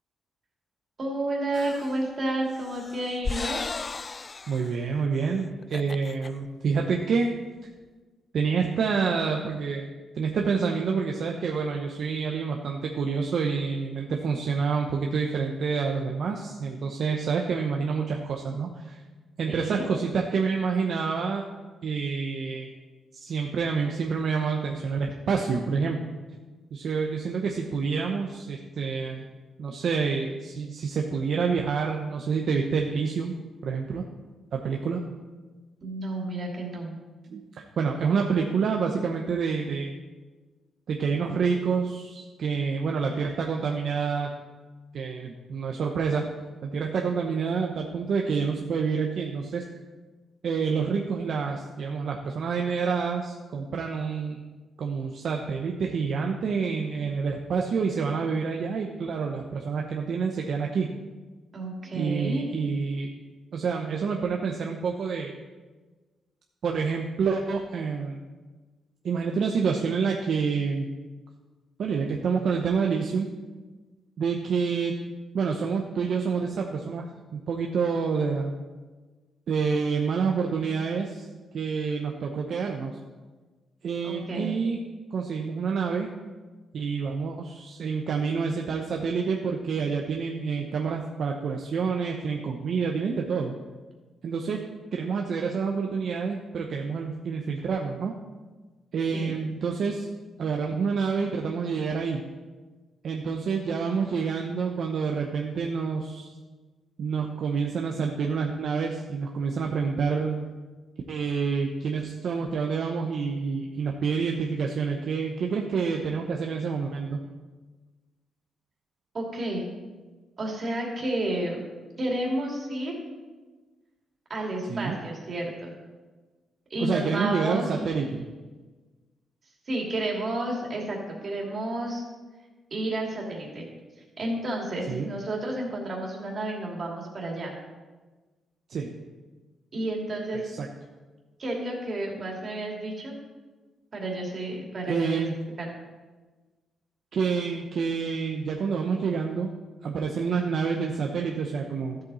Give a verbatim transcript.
Hola, ¿cómo estás? ¿Cómo te ha ido? Muy bien, muy bien. Eh, fíjate que tenía esta, porque tenía este pensamiento porque sabes que, bueno, yo soy alguien bastante curioso y mi mente funciona un poquito diferente a los demás. Entonces, sabes que me imagino muchas cosas, ¿no? Entre esas Sí. cositas que me imaginaba, eh, siempre a mí siempre me ha llamado la atención el espacio, por ejemplo. Yo, yo siento que si pudiéramos, este, no sé, si, si se pudiera viajar, no sé si te viste Elysium, por ejemplo, la película. No, mira que no. Bueno, es una película básicamente de, de, de que hay unos ricos que, bueno, la Tierra está contaminada, que no es sorpresa, la Tierra está contaminada a tal punto de que ya no se puede vivir aquí. Entonces, eh, los ricos y las, digamos, las personas adineradas compran un, como un satélite gigante en, en el espacio y se van a vivir allá y claro, las personas que no tienen se quedan aquí. Ok. Y, y o sea, eso me pone a pensar un poco de, por ejemplo, eh, imagínate una situación en la que, bueno, ya que estamos con el tema del litio, de que, bueno, somos, tú y yo somos de esas personas un poquito de, de malas oportunidades que nos tocó quedarnos. Eh, Ok. y conseguimos una nave y vamos en camino a ese tal satélite porque allá tienen eh, cámaras para curaciones, tienen comida, tienen de todo. Entonces, queremos acceder a esas oportunidades, pero queremos infiltrarnos, ¿no? Eh, Sí. entonces, agarramos una nave y tratamos de llegar ahí. Entonces, ya vamos llegando cuando de repente nos, nos comienzan a saltar unas naves y nos comienzan a preguntar eh, quiénes somos, que a dónde vamos y, y nos piden identificaciones. ¿Qué, qué crees que tenemos que hacer en ese momento? Ok. O sea que queremos ir al Sí. espacio, ¿cierto? O Y sea, nos queremos llegar al vamos, satélite. sí, queremos, exacto, queremos ir al satélite. Entonces, Sí. nosotros encontramos una nave y nos vamos para allá. Sí, Y entonces, exacto. ¿qué es lo que más me habías dicho para yo sé, para yo Eh, identificar? que, que ya cuando vamos llegando, aparecen unas naves del satélite, o sea, como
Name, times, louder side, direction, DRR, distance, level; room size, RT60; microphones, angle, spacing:
voice 1, 1.0-3.6 19.5-19.8 35.8-37.0 61.5-62.5 84.0-84.6 99.1-99.3 119.1-119.7 120.4-121.6 122.0-122.9 124.3-125.8 126.7-127.7 129.7-131.0 131.2-132.0 132.7-133.6 134.2-137.5 139.7-140.4 141.4-143.1 143.9-145.3 145.6-145.7, right 1 dB, 40° right, -1 dB, 2.7 m, -31 dB
sound 1, 1.5-2.0 2.5-4.8 5.2-5.3 5.6-6.3, left 4 dB, 30° left, 0.3 m, -35 dB
voice 2, 4.5-7.4 8.3-9.9 10.2-19.0 19.4-21.4 21.8-22.7 23.2-26.1 26.7-29.3 29.6-33.3 33.6-34.0 34.5-35.0 37.3-37.4 37.8-39.9 40.9-44.3 44.9-46.3 46.6-49.6 50.4-54.4 54.8-60.9 61.9-63.1 63.5-65.3 66.6-68.2 69.0-70.9 71.8-73.3 74.2-74.9 75.3-78.5 79.5-81.3 81.5-82.9 83.8-84.8 85.1-86.1 86.7-93.5 94.2-94.6 94.9-98.1 98.9-100.1 100.4-102.2 103.0-106.3 107.0-110.4 111.1-117.2 124.7-125.0 126.8-128.2 134.9-135.1 138.7-138.9 140.3-140.7 144.9-145.4 147.1-149.5 149.8-152.0, right 5 dB, 60° right, 1 dB, 0.9 m, -28 dB
13.0 x 7.9 x 4.2 m, 1.3 s
cardioid pair, 125°, 0 cm